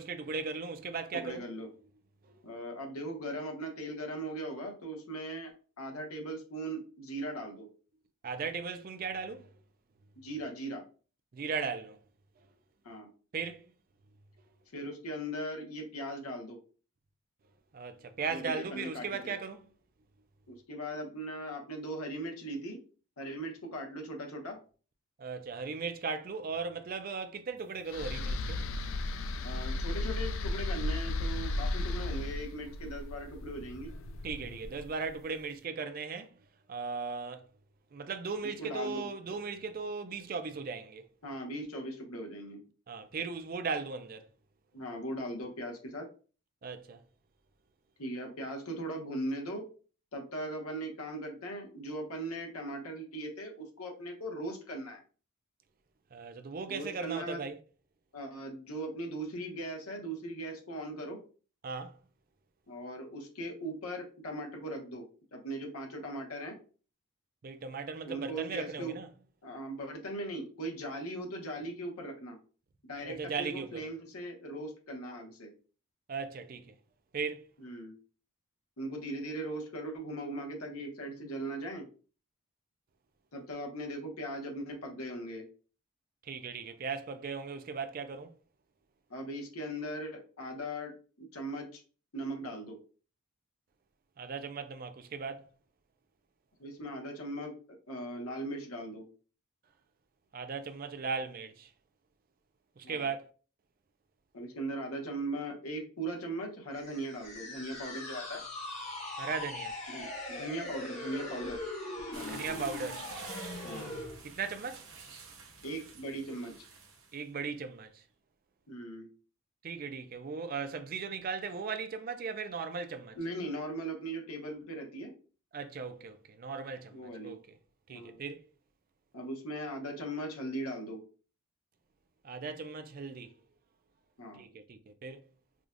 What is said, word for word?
उसके टुकड़े कर लूं, उसके बाद क्या टुकड़े करूं? कर लो। अ, अब देखो गरम, अपना तेल गरम हो गया होगा तो उसमें आधा टेबल स्पून जीरा डाल दो। आधा टेबल स्पून क्या डालूं? जीरा जीरा। जीरा डाल लो। हाँ। फिर? फिर उसके अंदर ये प्याज डाल दो। अच्छा, प्याज छोटे डाल से दूं, फिर पहले उसके काटे बाद क्या थे। करूं? उसके बाद अपना आपने दो हरी मिर्च ली थी, हरी मिर्च को काट लो छोटा छोटा। अच्छा, हरी मिर्च काट लूं, और मतलब अ, कितने टुकड़े करूं हरी मिर्च के? छोटे छोटे टुकड़े करने हैं तो काफी टुकड़े होंगे, एक मिर्च के दस बारह टुकड़े हो जाएंगे। ठीक है ठीक है, दस बारह टुकड़े मिर्च के करने हैं। अ, मतलब दो मिर्च उसको के तो डाल दो। दो मिर्च के तो बीस चौबीस हो जाएंगे। हाँ, बीस चौबीस टुकड़े हो जाएंगे। हाँ, फिर उस वो डाल दूं अंदर? हाँ, वो डाल दो प्याज के साथ। अच्छा। ठीक है, अब प्याज को थोड़ा भूनने दो। तब तक अपन एक काम करते हैं, जो अपन ने टमाटर लिए थे उसको अपने को रोस्ट करना है। अच्छा, तो वो कैसे रोस्ट करना करना होता है है। भाई? अ, जो अपनी दूसरी गैस है, दूसरी गैस को ऑन करो हाँ। और उसके ऊपर टमाटर को रख दो। अपने जो पांचों टमाटर हैं भाई टमाटर मतलब उनको बर्तन उस में गैस रखने के होंगे ऊप- ना? अ, बर्तन में नहीं, कोई जाली हो तो जाली के ऊपर रखना। अच्छा, डायरेक्ट अपने जाली के को ऊपर। फ्लेम से रोस्ट करना आग से। अच्छा ठीक है। फिर? हम्म। उनको धीरे धीरे रोस्ट करो घुमा घुमा के, ताकि एक साइड से जल ना जाए। तब तक अपने देखो प्याज अपने पक गए होंगे। ठीक है ठीक है, प्याज पक गए होंगे, उसके बाद क्या करूँ? अब इसके अंदर आधा चम्मच नमक डाल दो। आधा चम्मच नमक, उसके बाद? अब इसमें आधा चम्मच अ, लाल मिर्च डाल दो। आधा चम्मच लाल मिर्च, उसके हाँ। बाद? अब इसके अंदर आधा चम्मच, एक पूरा चम्मच हरा धनिया डाल दो, धनिया पाउडर जो आता है। हरा धनिया? धन- धनिया पाउडर, धनिया पाउडर डालो। धनिया पाउडर? हाँ। कितना चम्मच? एक बड़ी चम्मच। एक बड़ी चम्मच? हम्म। ठीक है ठीक है, वो अ, सब्जी जो निकालते हैं वो वाली चम्मच या फिर नॉर्मल चम्मच? नहीं नहीं, नॉर्मल अपनी जो टेबल पे रहती है अच्छा ओके ओके, नॉर्मल वो चम्मच, वाली। ओके। ठीक है, हाँ। फिर? अब उसमें आधा चम्मच हल्दी डाल दो। आधा चम्मच हल्दी? हाँ। ठीक है ठीक है, फिर?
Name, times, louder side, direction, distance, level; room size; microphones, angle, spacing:
voice 1, 0.0-1.5 2.2-2.4 8.2-9.6 11.3-12.0 13.3-13.7 17.7-19.7 25.2-28.6 34.2-36.4 36.7-37.5 37.9-41.0 42.9-44.3 46.6-47.0 56.1-57.6 61.6-62.0 67.4-69.1 73.0-73.9 76.1-76.7 77.1-77.5 86.2-88.3 94.2-95.5 100.3-101.7 102.8-103.3 109.2-109.8 112.3-113.0 114.2-114.9 117.1-118.0 119.6-123.2 125.5-127.6 127.9-128.4 132.2-133.3 134.3-135.2, right 5 dB, 40° right, 0.4 m, -37 dB
voice 2, 1.1-1.7 2.4-7.7 10.2-10.8 12.8-13.1 14.7-16.6 18.3-19.3 20.5-22.8 23.2-24.6 29.4-33.9 38.4-39.1 41.2-42.6 44.7-46.1 48.0-49.6 50.1-55.0 56.7-57.4 58.1-61.2 62.7-65.1 65.3-66.6 68.1-69.0 69.4-72.4 72.9-75.5 77.6-77.9 78.8-81.9 83.3-85.4 89.1-91.8 92.1-92.8 96.6-97.6 97.9-99.1 102.8-103.1 104.3-108.4 109.9-111.6 112.1-112.7 113.6-114.0 115.6-116.7 118.7-119.1 123.2-125.1 126.9-127.4 127.9-128.2 129.1-131.0 134.2-134.4, right 1 dB, 85° left, 1.0 m, -39 dB
sound 1, 27.9-35.1, left 2 dB, 65° left, 0.3 m, -35 dB
sound 2, 106.7-114.2, left 2 dB, 30° left, 0.8 m, -41 dB
sound 3, 112.1-117.2, right 5 dB, 70° right, 0.9 m, -49 dB
4.8 x 2.3 x 2.5 m
head